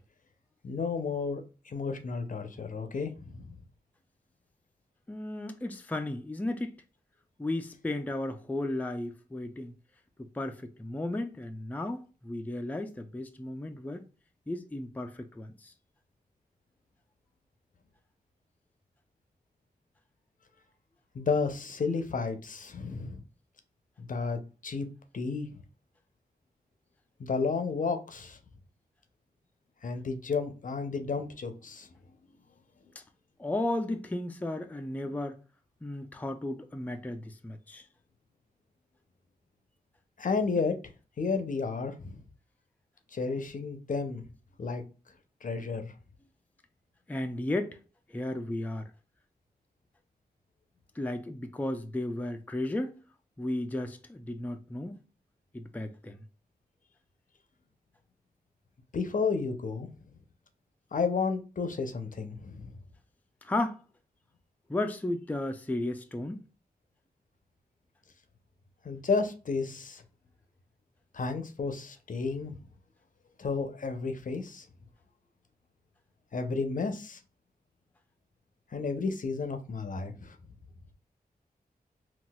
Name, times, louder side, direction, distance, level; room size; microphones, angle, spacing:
voice 1, 0.6-3.6 21.1-23.2 24.0-24.9 25.1-25.6 27.2-28.4 29.8-31.9 40.2-40.7 41.2-42.2 43.1-44.3 44.6-44.8 45.4-45.9 58.9-59.9 60.9-62.7 68.8-70.0 71.1-72.6 73.4-74.6 76.3-77.2 78.7-80.4, left 4 dB, 55° left, 0.6 m, -32 dB
voice 2, 5.1-6.8 7.4-9.7 10.2-14.0 14.5-15.7 33.0-33.1 33.4-35.4 35.8-37.9 47.1-47.8 48.1-48.9 51.0-53.0 53.4-55.0 55.5-56.2 63.4-63.8 64.7-66.4, left 1 dB, 10° left, 0.4 m, -34 dB
3.9 x 2.3 x 2.2 m
cardioid pair, 40°, 16 cm